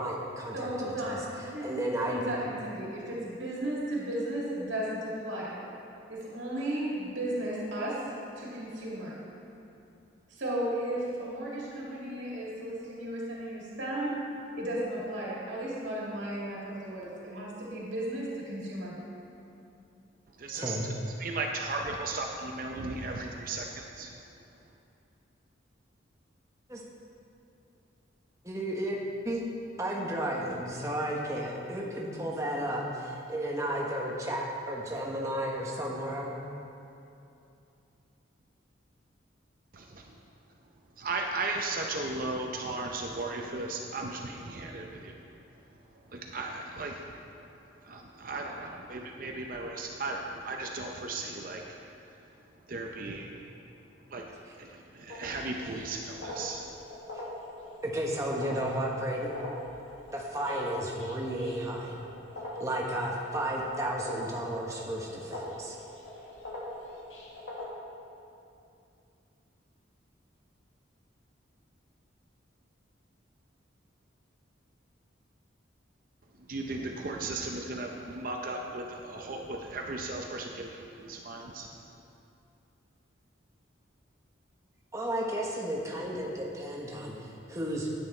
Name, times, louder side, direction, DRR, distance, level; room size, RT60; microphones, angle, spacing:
voice 1, 0.0-1.2 1.6-2.3 20.5-20.9 26.7-26.8 28.4-29.0 29.2-29.4 29.8-36.4 57.8-59.3 60.1-61.9 62.6-65.8 84.9-87.9, right 1 dB, 15° right, -2 dB, 1.1 m, -33 dB
voice 2, 0.5-1.7 2.0-5.6 6.1-8.0 8.4-9.2 10.3-14.1 14.5-18.9, right 1 dB, 75° right, -5 dB, 2.1 m, -34 dB
voice 3, 20.4-24.2 39.7-40.2 41.0-45.2 46.1-47.2 47.8-52.3 52.7-53.4 54.1-56.6 76.4-81.7, right 2 dB, 45° right, 1 dB, 0.6 m, -36 dB
sound 1, 55.1-67.7, left 1 dB, 85° left, 1.7 m, -43 dB
9.7 x 9.2 x 4.3 m, 2.7 s
head